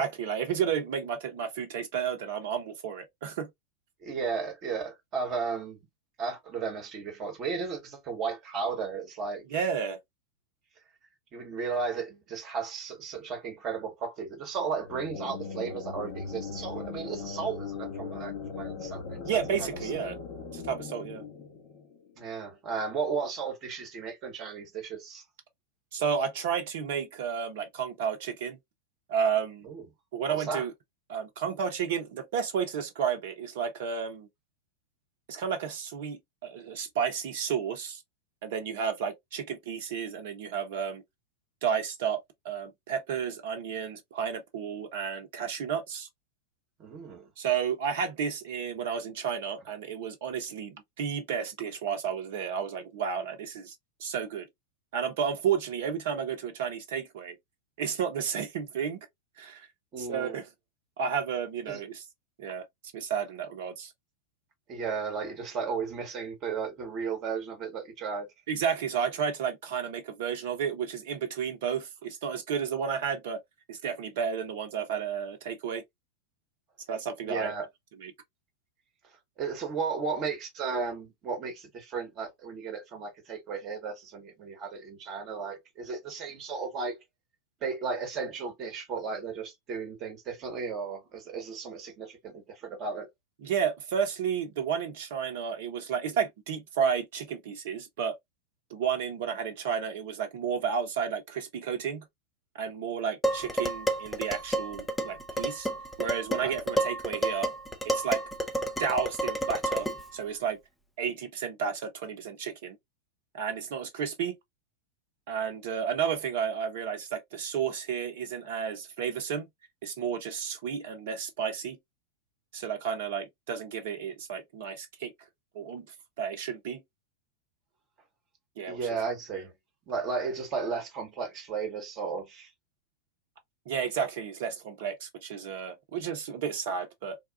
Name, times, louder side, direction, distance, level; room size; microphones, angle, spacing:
voice 1, 0.0-3.5 9.5-10.0 19.2-20.2 20.5-21.3 25.9-28.6 29.1-29.7 30.1-30.7 31.1-34.3 35.3-38.0 38.4-41.0 41.6-46.1 47.4-53.7 54.0-54.5 54.9-57.4 57.8-59.1 59.4-59.7 60.0-60.5 61.0-62.0 62.4-62.7 62.9-63.9 68.5-73.4 73.7-75.8 76.9-77.5 78.0-78.1 93.4-98.1 98.7-102.0 102.5-105.7 106.0-107.5 107.8-108.2 108.8-110.6 111.0-112.8 113.3-114.4 115.3-119.5 119.8-121.8 122.5-125.1 125.5-125.9 126.2-126.8 128.6-128.8 133.7-137.2, right 7 dB, 55° right, 0.7 m, -32 dB
voice 2, 4.0-5.8 6.2-9.4 11.3-19.9 22.2-25.2 29.6-29.8 30.3-30.7 46.8-47.3 59.9-60.4 61.7-61.8 64.7-68.3 77.2-77.7 79.4-87.0 87.6-93.1 106.4-106.5 128.7-129.5 129.9-132.5, right 5 dB, 35° right, 1.1 m, -34 dB
sound 1, 14.6-22.3, left 5 dB, 40° left, 1.1 m, -39 dB
Dishes pots and pans, 103.2-110.1, right 1 dB, 5° left, 0.7 m, -31 dB
3.5 x 2.3 x 2.3 m
figure-of-eight pair, 90°, 0 cm